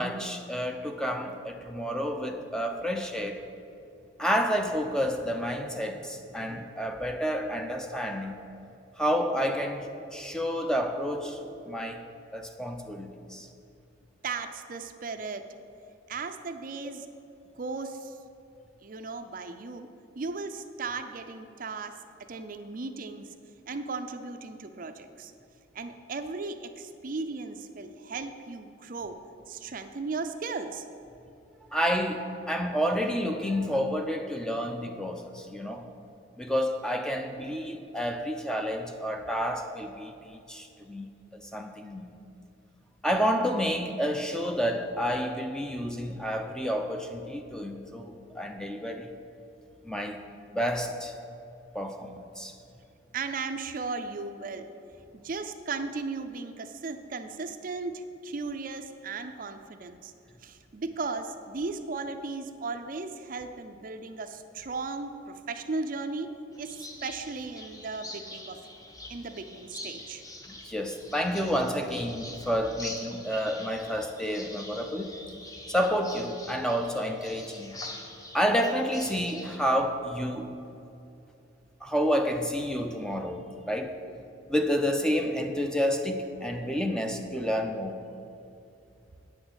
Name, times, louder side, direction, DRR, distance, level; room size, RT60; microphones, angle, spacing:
voice 1, 0.0-3.4 4.2-8.3 9.0-11.4 11.7-12.0 12.3-13.5 31.7-35.8 36.4-41.1 41.5-42.2 43.0-49.1 49.8-50.2 50.5-51.1 51.7-52.5 70.5-75.1 75.7-77.7 78.3-80.5 81.8-83.4 83.7-83.9 84.5-88.0, equal, 5° left, 5 dB, 0.6 m, -29 dB
voice 2, 14.2-15.4 16.1-17.1 17.6-18.1 18.8-22.0 22.3-23.3 23.7-25.3 25.7-29.2 29.5-30.8 53.1-54.7 55.2-60.1 60.4-68.6 69.1-70.2 84.0-84.1, right 4 dB, 45° right, 8 dB, 0.5 m, -36 dB
sound 1, 66.5-79.6, left 1 dB, 20° left, 1.0 m, -44 dB
8.7 x 6.2 x 8.0 m, 2.7 s
head